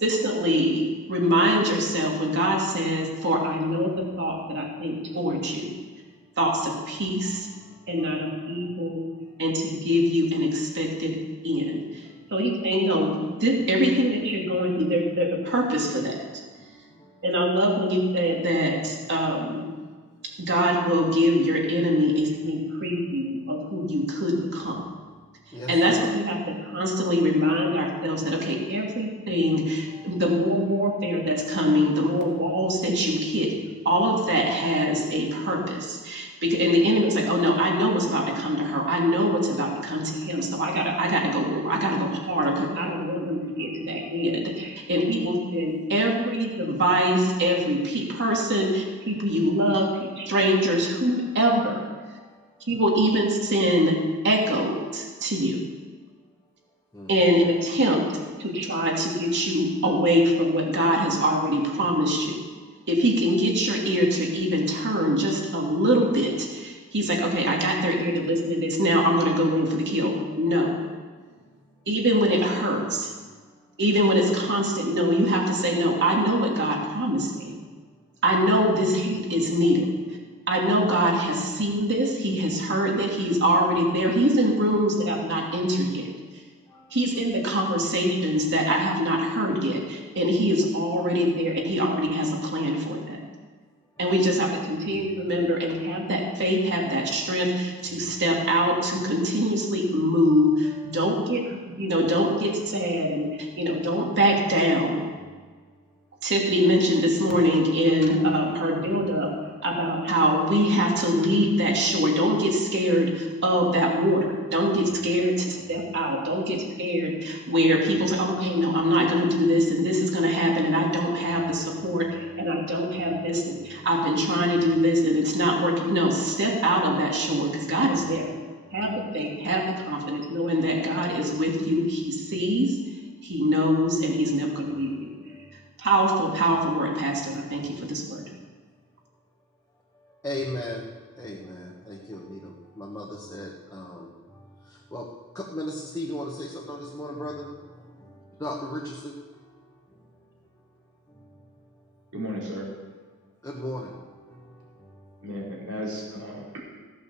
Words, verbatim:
Consistently remind yourself when God says, "For I know the thoughts that I think towards you, thoughts of peace and not of evil, and to give you an expected end." So he's saying, no, this, everything that you're going through, there's there's a purpose for that. And I love when you said that um, God will give your enemy a sneak preview of who you could become. And Yes, that's what we have to constantly remind ourselves that, okay, everything, the more warfare that's coming, the more walls that you hit, all of that has a purpose. Because and the enemy is like, oh no, I know what's about to come to her. I know what's about to come to him. So I gotta, I gotta go more. I gotta go harder because I don't want him to get to that end. And he will send every device, every pe- person, people you love, pe- strangers, whoever. He will even send echoes to you hmm in an attempt to try to get you away from what God has already promised you. If he can get your ear to even turn just a little bit, he's like, okay, I got their ear to listen to this. Now I'm going to go in for the kill. No, even when it hurts, even when it's constant, no, you have to say, no, I know what God promised me. I know this hate is needed. I know God has seen this. He has heard that. He's already there. He's in rooms that I've not entered yet. He's in the conversations that I have not heard yet, and he is already there and he already has a plan for that. And we just have to continue to remember and have that faith, have that strength to step out, to continuously move. Don't get, you know, don't get sad and, you know, don't back down. Tiffany mentioned this morning in um, her build-up about how we have to leave that shore. Don't get scared of that water. Don't get scared to step out. Don't get scared where people say, okay, no, I'm not going to do this and this is going to happen and I don't have the support and I don't have this and I've been trying to do this and it's not working. No, step out of that shore because God is there. Have the faith, have the confidence, knowing that God is with you. He sees, He knows, and He's never going to leave you. Powerful, powerful word, Pastor. And I thank you for this word. Amen. Amen. Thank you, Anita. My mother said, um, well, Minister Steve, you want to say something on this morning, brother? Doctor Richardson? Good morning, sir. Good morning. Man, as uh,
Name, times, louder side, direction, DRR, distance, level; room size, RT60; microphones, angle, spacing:
voice 1, 0.0-5.7 6.4-7.5 7.9-9.0 9.4-11.2 11.4-12.0 12.3-16.2 17.2-19.7 20.4-24.8 25.7-33.5 33.8-51.8 52.7-55.6 57.1-58.0 58.4-62.4 62.9-70.8 71.9-73.1 73.8-77.6 78.2-79.9 80.5-86.1 86.9-93.2 94.0-105.0 106.2-109.3 109.6-128.3 128.7-132.8 133.2-135.1 135.8-138.2, equal, 50° right, -1 dB, 2.8 m, -24 dB
voice 2, 25.5-26.1 56.9-57.1 100.6-100.8 108.3-108.6 121.6-121.9 128.2-128.5 140.2-140.8 141.2-142.5 142.8-144.0 144.9-145.0 145.3-147.4 148.4-149.1 153.4-153.9, left 1 dB, 10° left, -4 dB, 1.5 m, -36 dB
voice 3, 152.1-152.7 155.2-156.6, equal, 80° right, -4 dB, 4.4 m, -34 dB
16.0 x 8.6 x 7.0 m, 1.4 s
head